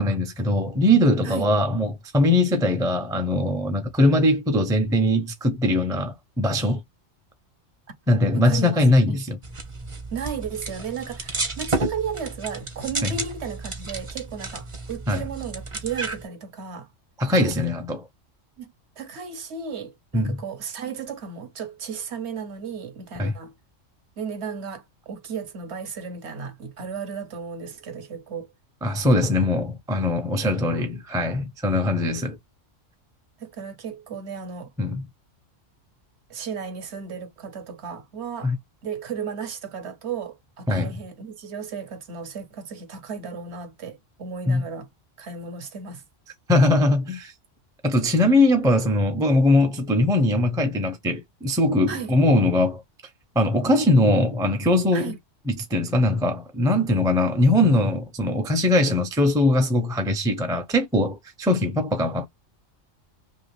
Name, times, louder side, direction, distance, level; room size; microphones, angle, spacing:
voice 1, 0.0-6.8 8.1-9.4 13.0-13.1 15.1-15.2 17.2-18.1 20.1-20.4 23.2-23.3 28.8-32.4 34.8-35.0 38.4-38.6 40.7-41.0 44.4-44.6 46.5-47.3 47.8-52.8 53.3-55.1 55.5-62.3, left 1 dB, 5° right, 0.3 m, -21 dB
voice 2, 8.3-8.8 9.1-9.2 10.1-16.9 18.6-18.7 19.0-23.5 24.2-28.5 33.4-34.7 36.3-38.5 38.8-44.9 45.2-46.0 51.9-52.1 54.9-55.2, right 6 dB, 65° right, 1.0 m, -34 dB
sound 1, 9.4-16.2, right 2 dB, 30° right, 0.7 m, -32 dB
2.8 x 2.6 x 3.0 m
omnidirectional pair, 1.3 m